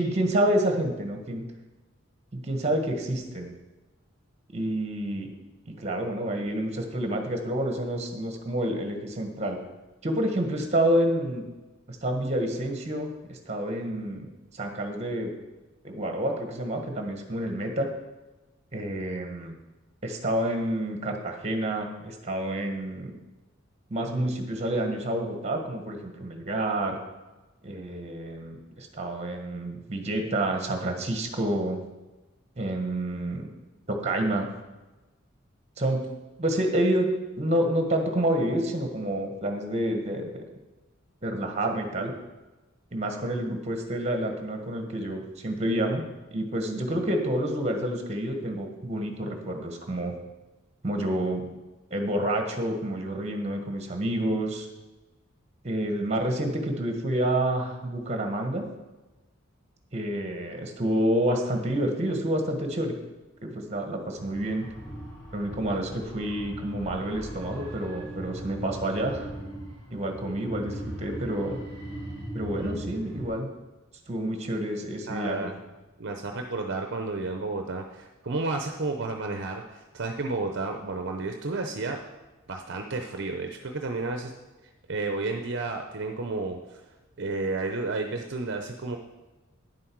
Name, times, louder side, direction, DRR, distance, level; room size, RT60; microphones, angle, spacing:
voice 1, 0.0-1.4 2.3-3.5 4.5-5.4 5.7-9.6 10.0-11.4 11.9-15.3 15.8-17.9 18.7-19.5 20.0-23.1 23.9-27.0 27.6-31.8 32.5-33.5 33.9-34.5 35.8-36.0 36.4-37.1 37.4-40.3 41.2-42.1 42.9-46.0 46.3-50.1 50.8-51.5 51.9-54.7 55.6-58.7 59.9-63.0 63.4-64.7 65.3-69.3 69.9-71.6 72.3-73.5 74.1-75.5, right 1 dB, 35° right, 4 dB, 1.4 m, -28 dB
sound 1, 64.1-73.3, right 1 dB, 10° left, 3.6 m, -39 dB
voice 2, 75.1-75.5 76.0-82.0 82.5-84.3 84.9-86.8 87.2-89.0, right 3 dB, 60° right, 4 dB, 0.7 m, -31 dB
10.0 x 7.6 x 4.7 m, 1.1 s
head